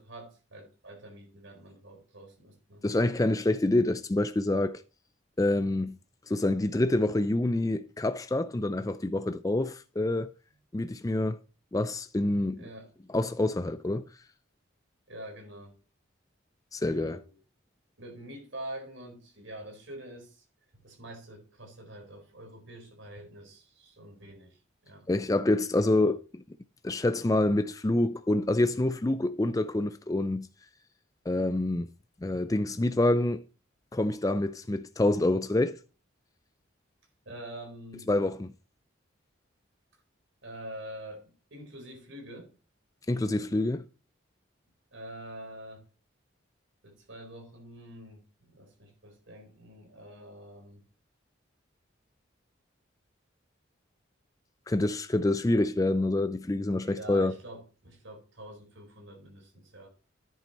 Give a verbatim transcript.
Das ist eigentlich keine schlechte Idee, dass ich zum Beispiel sage, ähm, sozusagen die dritte Woche Juni Kapstadt und dann einfach die Woche drauf äh, miete ich mir was in Ja, aus, außerhalb, oder? ja, genau. Sehr geil. Mit dem Mietwagen und ja, das Schöne ist, das meiste kostet halt auf europäische Verhältnis schon wenig. Ja. Ich habe jetzt, also ich schätze mal mit Flug und, also jetzt nur Flug, Unterkunft und ähm, äh, Dings Mietwagen, komme ich damit mit tausend Euro zurecht. Für Ähm, zwei Wochen, äh, Inklusive Flüge. inklusive Flüge. Äh, für zwei Wochen, lass mich kurz denken. Ähm, Könnte, könnte es schwierig werden, oder? Die Flüge sind wahrscheinlich ja, teuer. ich glaube, ich glaube eintausendfünfhundert mindestens, ja.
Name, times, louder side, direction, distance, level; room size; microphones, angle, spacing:
voice 1, 0.0-2.9 12.5-12.9 15.1-15.7 16.9-17.4 18.0-20.4 20.8-25.1 26.0-26.1 37.3-38.1 40.4-42.5 44.9-45.8 46.8-50.8 56.8-59.9, right 1 dB, 75° right, 4.3 m, -46 dB
voice 2, 2.8-4.8 5.4-6.0 6.3-10.3 10.7-11.4 11.7-12.6 13.1-14.0 16.7-17.2 25.1-26.4 26.8-30.5 31.3-31.9 32.2-33.4 33.9-35.8 38.1-38.5 43.1-43.8 54.7-57.3, left 2 dB, 15° left, 0.4 m, -27 dB
10.5 x 9.3 x 3.0 m
head